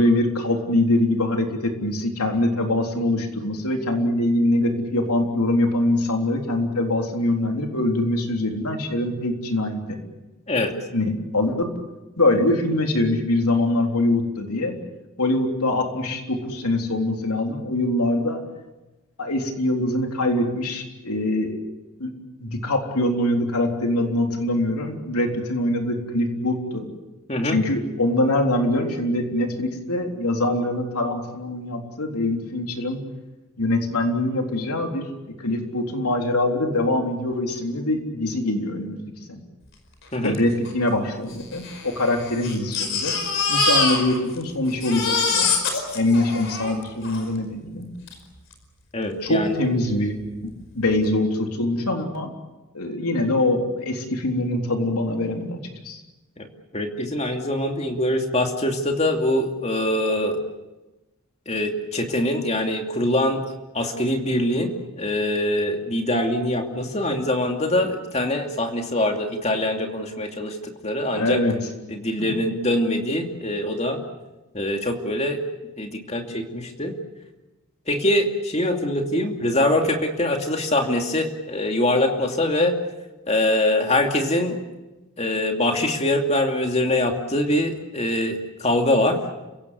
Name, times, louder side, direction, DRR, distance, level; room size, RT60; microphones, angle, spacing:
voice 1, 0.0-10.0 10.9-11.7 12.2-14.7 15.2-18.4 19.2-21.6 22.0-22.1 22.4-26.9 27.4-33.0 33.6-35.1 35.4-39.4 40.2-43.1 43.5-45.6 45.9-47.9 49.2-50.2 50.4-52.3 52.7-56.0 71.1-71.5 72.2-72.4, left 1 dB, 90° left, 3 dB, 3.7 m, -23 dB
voice 2, 27.3-27.6 40.1-40.4 48.9-49.5 56.4-56.5 56.7-60.4 61.5-63.4 63.7-71.4 71.9-74.0 74.5-75.4 75.8-76.9 77.9-82.8 83.3-84.6 85.2-89.2, left 1 dB, 30° left, 3 dB, 2.6 m, -23 dB
Crying sobbing, 40.3-40.4 40.6-40.7 41.5-44.4 44.7-47.2 48.1-48.2 48.5-48.6, left 4 dB, 55° left, 5.0 m, -24 dB
30.0 x 17.0 x 8.2 m, 1.1 s
head